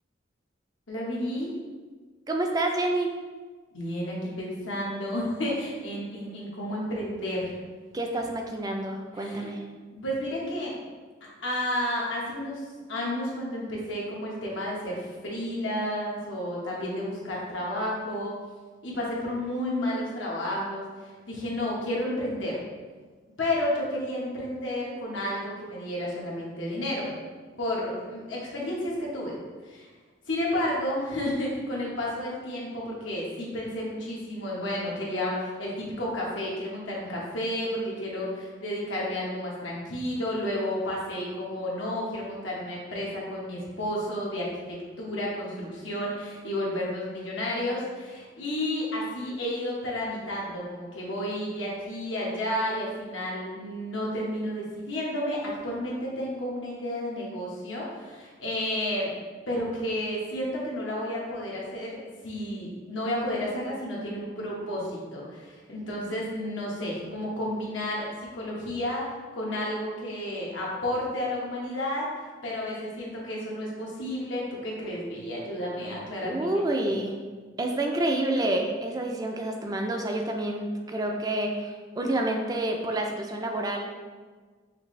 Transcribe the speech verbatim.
Hola Viri, ¿Cómo estás, Jenny? bien aquí pensando en, en- en cómo emprender. ¿Qué estás maquinando? Cuéntame. Pues mira que ah, hace unos años cuando empecé como el tema de ser freelance o también de buscar trabajo y pasé por muy malos trabajos, dije, no, quiero emprender, pero yo quería emprender con algo que me diera solamente dinero por mm, experiencias que tuve. Sin embargo, con el paso del tiempo, porque sí pensé muchísimo en, bueno, quería el típico café, quiero montar un café porque quiero dedicarme a algo más tranquilo. Luego pasé como, no, quiero montar una empresa con mi esposo de arquitectura, construcción y volvernos millonarios. Y así he ido tramitando, como que voy de aquí a allá y al final no termino decidiéndome. Actualmente tengo una idea de negocio. eh, pero que siento que no la voy a poder hacer si no voy a poder hacerla si no tiene un propósito. Entonces, no sé, cómo combinar psicología con algo que aporte a la humanidad, pero a veces siento que eso no es posible. ¿Tú qué crees, Viri? Ayúdame a aclarar mi mente. Uy, está increíble esa decisión que estás tomando. O sea, yo también creo que últimamente por la situación laboral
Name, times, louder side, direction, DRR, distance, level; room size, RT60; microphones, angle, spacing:
voice 1, 0.9-1.5 3.7-7.5 9.2-9.5 9.9-10.8 11.4-12.6 12.9-18.3 18.8-20.8 21.3-22.6 23.4-27.1 27.6-29.4 29.6-29.9 30.3-59.1 59.5-62.0 62.2-72.1 72.4-76.5 76.8-76.9, left 1 dB, 85° left, -4 dB, 1.2 m, -31 dB
voice 2, 2.3-3.1 7.9-9.6 76.2-77.2 77.6-83.9, right 1 dB, 20° right, 2 dB, 0.3 m, -28 dB
5.9 x 2.7 x 3.2 m, 1.4 s
head